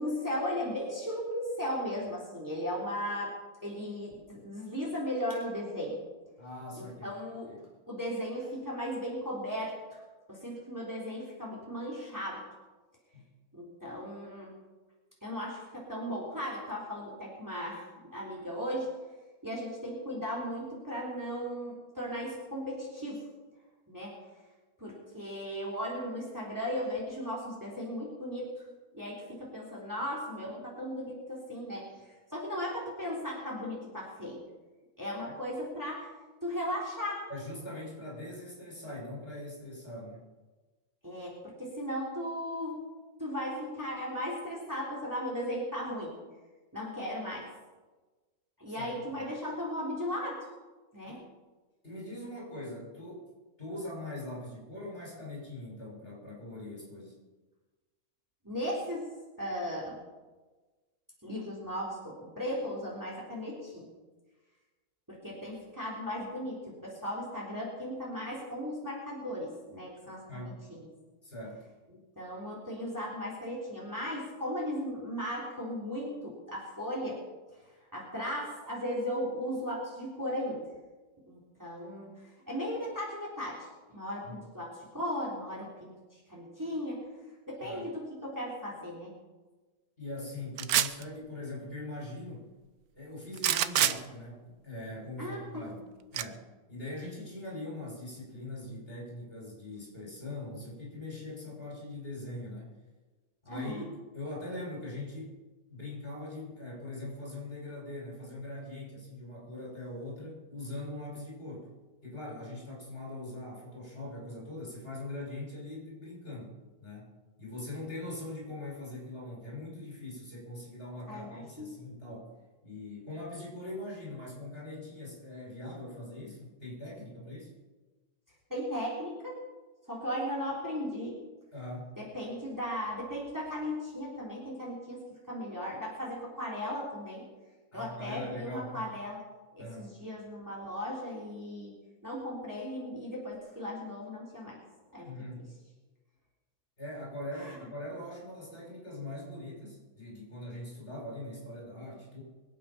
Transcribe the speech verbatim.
O pincel, ele é bem estilo pincel mesmo, assim, ele é uma... ele desliza melhor no desenho. Ah, então, o, o desenho fica mais bem coberto. Eu sinto que o meu desenho fica muito manchado. Então, eu não acho que fica tão bom. Claro, eu estava falando até com uma amiga hoje, e a gente tem que cuidar muito para não tornar isso competitivo, né? Porque eu olho no Instagram e eu vejo nossos desenhos muito bonitos. E aí tu fica pensando, nossa, o meu não tá tão bonito assim, né? Só que não é pra tu pensar que tá bonito e tá feio. É uma coisa pra tu relaxar. É justamente pra desestressar e não pra estressar, né? É, porque senão tu, tu vai ficar mais estressado pensando, ah, meu desenho tá ruim, não quero mais. E Sim. aí tu vai deixar o teu hobby de lado, né? E me diz uma coisa, tu, tu usa mais lápis de cor ou mais canetinha, então, pra, pra colorir as coisas? Nesses uh, livros novos que eu comprei, eu tô usando mais a canetinha, porque tem ficado mais bonito. O pessoal do Instagram pinta mais com os marcadores, né, que são as canetinhas. Ah, certo. Então eu tenho usado mais canetinha, mas como eles marcam muito a folha atrás, às vezes eu uso lápis de cor ainda. Então é meio metade metade. Uma hora eu pinto lápis de cor, uma hora eu pinto de canetinha. Depende do que, que eu quero fazer, né? E assim, tu consegue, por exemplo, que eu imagino, eu fiz imagem, né? É, como ah, é. E daí a gente tinha ali umas disciplinas de técnicas de expressão, não sei o que, que mexia com essa parte de desenho, né? Aí eu até lembro que a gente brincava de, é, por exemplo, fazer um degradê, né? Fazer um gradiente assim, de uma cor até a outra, usando um lápis de cor. E claro, a gente está acostumado a usar Photoshop, a coisa toda, você faz um gradiente ali brincando, né? E você não tem noção de como é fazer aquilo à mão, que é muito difícil você conseguir dar uma cadência assim e tal. E com lápis de cor eu imagino, mas com canetinhas é viável fazer isso? Tem técnica para isso? Tem técnica, só que eu ainda não aprendi. Ah. Depende, da, depende da canetinha também, tem canetinhas que ficam melhor. Dá para fazer com aquarela também. Eu ah, até vi uma aquarela esses ah. dias numa loja e não comprei, e depois fui lá de novo e não tinha mais. Aí eu fiquei triste. É, a aquarela, a aquarela eu acho uma das técnicas mais bonitas de, de quando a gente estudava ali na história da arte, tudo.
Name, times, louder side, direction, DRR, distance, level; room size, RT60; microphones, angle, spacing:
voice 1, 0.0-3.3 3.6-6.0 6.8-7.5 7.9-10.0 10.3-12.4 13.5-14.5 15.2-18.9 19.4-23.3 23.9-24.1 24.8-28.5 28.9-31.9 32.3-34.4 35.0-36.1 36.4-37.3 41.0-42.8 43.2-46.1 46.7-47.5 48.6-50.5 50.9-51.2 58.4-59.1 59.4-60.0 61.2-63.9 65.1-70.9 72.2-77.2 77.6-80.6 81.3-87.0 87.5-89.1 95.2-95.7 103.5-103.8 121.1-121.7 128.5-129.4 129.9-131.2 132.0-135.0 135.3-137.2 137.7-139.2 139.5-141.7 142.0-144.6 144.9-145.1 147.3-147.6, equal, 10° right, -4 dB, 3.7 m, -36 dB
voice 2, 6.4-7.2 7.5-7.7 13.1-13.3 35.3-35.4 37.3-40.2 48.7-48.9 49.1-49.3 51.1-51.3 51.8-53.2 53.6-57.2 70.0-70.6 71.2-71.6 84.2-84.4 87.7-87.9 90.0-92.5 92.9-95.9 96.1-102.7 103.4-105.4 105.7-111.7 112.0-117.1 117.4-122.3 122.6-127.5 131.5-132.0 137.7-138.8 139.6-139.8 145.0-145.5 146.8-152.2, left 1 dB, 40° left, -4 dB, 6.2 m, -42 dB
sound 1, 90.6-91.0 93.4-94.0 96.1-96.2, right 11 dB, 80° right, 1.2 m, -25 dB
24.0 x 8.6 x 5.9 m, 1.3 s
omnidirectional pair, 1.6 m